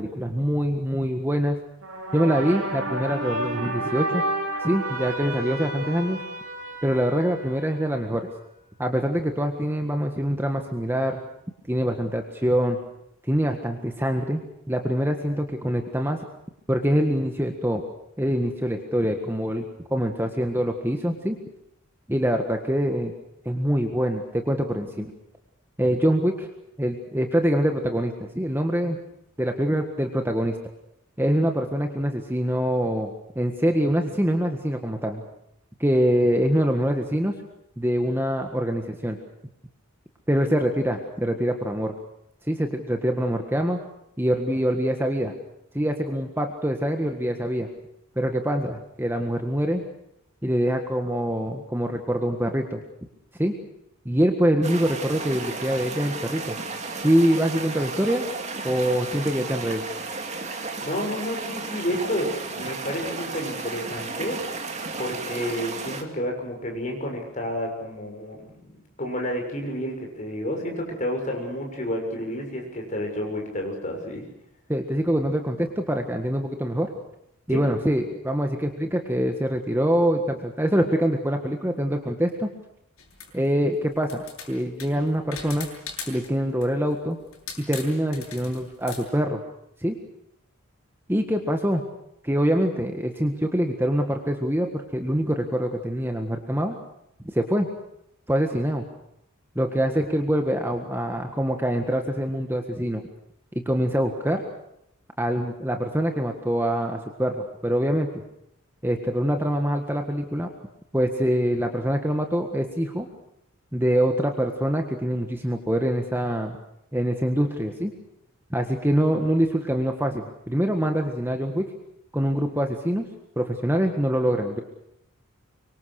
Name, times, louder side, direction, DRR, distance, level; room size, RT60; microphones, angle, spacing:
voice 1, 0.0-1.6 2.1-4.2 4.6-6.2 6.8-8.3 8.8-11.2 11.7-12.8 13.3-14.4 14.7-16.2 16.7-17.8 18.2-21.4 22.1-23.1 23.5-25.1 25.8-26.5 26.8-29.0 29.4-30.6 31.2-35.2 35.8-37.3 37.8-39.2 40.3-41.9 42.5-43.8 44.2-45.3 45.7-47.7 48.2-49.8 50.4-52.8 53.4-53.5 54.1-56.6 57.0-58.3 58.6-59.8 74.7-76.9 77.5-82.5 83.3-85.7 86.1-87.2 87.6-89.4 89.8-90.0 91.1-91.8 92.2-96.8 97.3-97.7 98.3-98.8 99.6-103.0 103.6-104.4 105.2-108.2 108.8-110.5 110.9-113.1 113.7-116.6 116.9-117.9 118.5-121.7 122.1-123.0 123.4-124.6, equal, 10° right, 4 dB, 1.6 m, -24 dB
sound 1, 1.8-8.2, right 1 dB, 80° right, 4.7 m, -31 dB
sound 2, 54.6-66.0, right 3 dB, 30° right, 2.5 m, -34 dB
voice 2, 60.8-64.7 65.0-74.3 77.5-77.6, equal, 35° left, 2 dB, 6.9 m, -30 dB
sound 3, 83.0-83.5 84.0-86.3 86.6-86.9 87.3-89.1, left 6 dB, 80° left, 7.5 m, -39 dB
25.0 x 24.0 x 6.6 m, 0.79 s
head